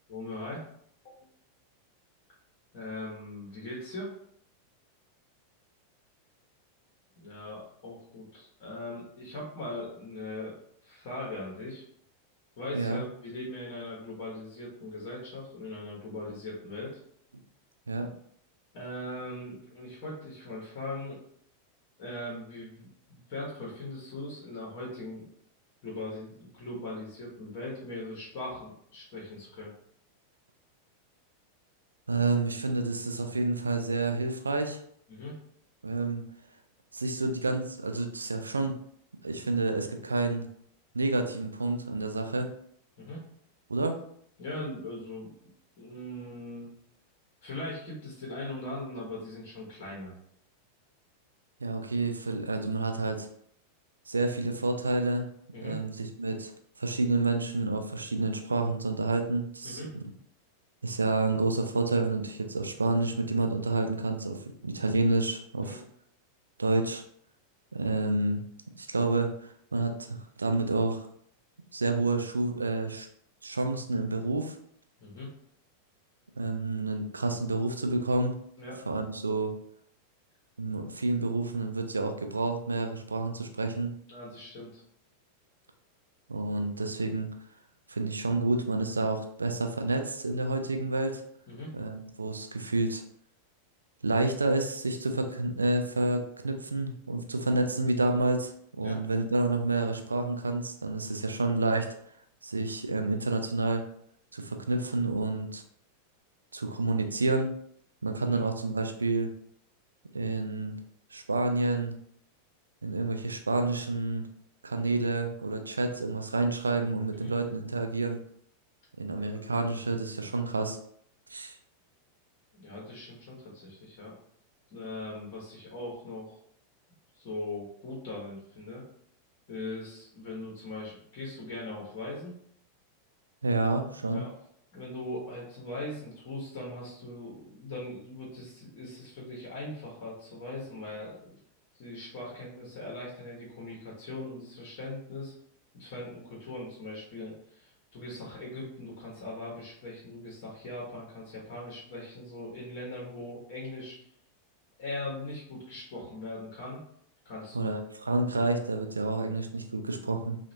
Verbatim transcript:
Romeo, hi. Ähm, wie geht's dir? Ja, auch gut. Ähm, ich habe mal eine Frage an dich. Du weißt ja, Ja, wir leben ja in einer globalisierten Gesellschaft und in einer globalisierten Welt. ja. Ähm, und ich wollte dich mal fragen, ähm, wie wertvoll findest du es, in der heutigen globalis globalisierten Welt mehrere Sprachen sprechen zu können? Ähm, ich finde, das ist auf jeden Fall sehr hilfreich. Mhm. Ähm, sich so die ganz, also das ist ja schon, ich finde, es gibt keinen negativen Punkt an der Sache, Mhm. oder? Ja, also, mh, vielleicht gibt es den einen oder anderen, aber die sind schon kleiner. Ja, okay, für- also man hat halt sehr viele Vorteile, ähm, Mhm. sich mit verschiedenen Menschen auf verschiedenen Sprachen zu unterhalten. Das Mhm. ist ja ein großer Vorteil, wenn du dich jetzt auf Spanisch mit jemandem unterhalten kannst, auf Italienisch, auf Mhm. Deutsch. Ähm, ich glaube, man hat damit auch sehr hohe Schu äh, Sch- Chancen im Beruf, Mhm. ähm, einen krassen Beruf zu bekommen. Ja. Vor allem so in vielen Berufen wird es ja auch gebraucht, mehrere Sprachen zu sprechen. Ja, das stimmt. Und deswegen finde ich schon gut, man ist da auch besser vernetzt in der heutigen Welt, Mhm. äh, wo es gefühlt leichter ist, sich zu verkn äh, verknüpfen und zu vernetzen wie damals. Und Ja. wenn du dann auch noch mehrere Sprachen kannst, dann ist es ja schon leicht, sich ähm, international zu verknüpfen und zu kommunizieren. Man kann dann auch Mhm. zum Beispiel in Spanien in irgendwelche spanischen Kanäle oder Chats irgendwas reinschreiben und mit den Mhm. Leuten interagieren. In amerikanische, das ist ja schon krass. Ja, das stimmt schon tatsächlich, ja. Ähm, was ich auch noch so gut darin finde, ist, wenn du zum Beispiel, gehst du gerne auf Reisen? Ja, schon. Ja. Wenn du halt Reisen tust, dann hast du, dann wird es, ist es für dich einfacher zu reisen, weil die Sprachkenntnisse erleichtern ja die Kommunikation und das Verständnis mit fremden Kulturen. Zum Beispiel, du gehst nach Ägypten, du kannst Arabisch sprechen, du gehst nach Japan, kannst Japanisch sprechen, so in Ländern, wo Englisch eher nicht gut gesprochen werden kann, kannst du. Oder in Frankreich, da wird ja auch Englisch nicht gut gesprochen.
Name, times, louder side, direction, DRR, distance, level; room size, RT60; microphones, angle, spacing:
voice 1, 0.1-0.6 1.2-1.3 2.7-4.1 7.2-10.5 10.8-11.8 12.6-17.0 18.7-21.2 22.0-25.3 25.8-29.7 35.1-35.4 43.0-43.2 44.4-45.3 45.8-46.7 47.4-50.2 55.5-55.8 59.6-59.9 65.6-65.7 75.0-75.3 78.6-78.8 84.1-84.8 91.5-91.7 98.8-99.0 108.3-108.4 117.1-117.3 119.3-119.4 122.5-124.1 124.7-126.4 127.2-128.8 129.5-132.3 134.1-134.3 134.7-141.4 141.8-145.3 145.7-154.0 154.8-156.8 157.2-157.7, left 2 dB, 50° left, -4 dB, 1.0 m, -40 dB
voice 2, 32.1-34.8 35.8-36.2 36.9-38.8 39.2-40.5 40.9-42.5 43.7-44.0 51.6-53.3 54.1-55.3 55.6-56.5 56.8-59.8 60.8-65.8 66.6-67.0 67.7-68.4 68.8-71.1 71.7-73.1 73.4-74.6 76.4-78.4 78.9-79.5 80.6-83.9 86.3-87.3 87.9-91.2 91.7-93.0 94.0-98.5 98.8-101.9 102.4-103.8 104.3-105.6 106.5-107.5 108.0-109.3 110.1-110.8 111.1-112.0 112.8-114.3 114.6-118.2 119.0-120.8 121.3-121.5 133.4-134.2 157.5-160.4, right 2 dB, 75° right, 6 dB, 0.3 m, -29 dB
2.9 x 2.4 x 2.7 m, 0.67 s
figure-of-eight pair, 90°, 0 cm